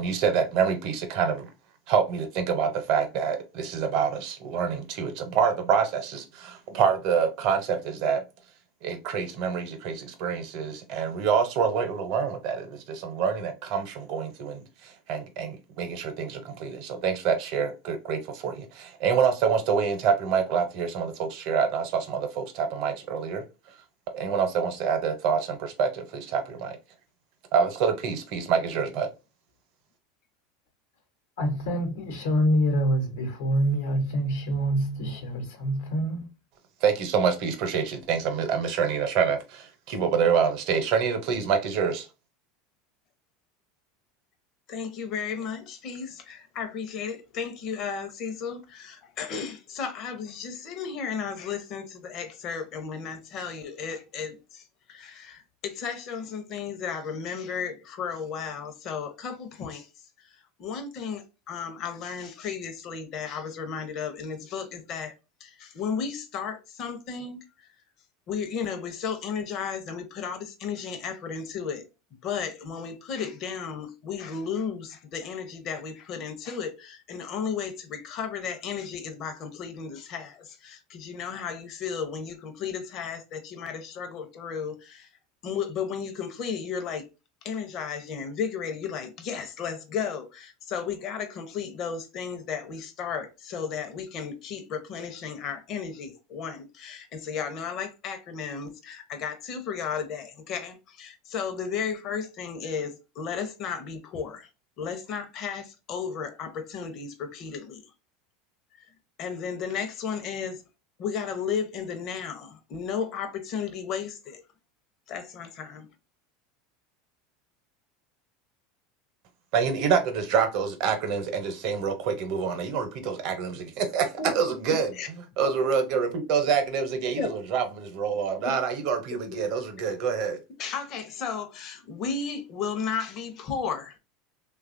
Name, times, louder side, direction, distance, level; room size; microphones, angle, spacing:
voice 1, 0.0-1.5 1.9-8.2 8.8-23.4 24.1-26.8 27.5-29.1 36.8-42.1 119.5-130.4, right 6 dB, 60° right, 0.8 m, -26 dB
voice 2, 31.4-36.3, right 1 dB, 85° left, 1.0 m, -26 dB
voice 3, 44.7-59.9 60.2-65.1 65.4-67.4 68.3-71.9 72.2-85.1 85.4-87.0 87.4-104.5 104.8-107.8 109.2-110.6 111.0-114.4 115.1-115.9 124.2-124.5 125.0-125.1 125.6-125.7 127.2-127.4 128.5-128.6 129.3-129.4 130.6-134.0, left 6 dB, 50° left, 0.7 m, -34 dB
2.9 x 2.3 x 2.5 m
supercardioid pair, 105°, 0 cm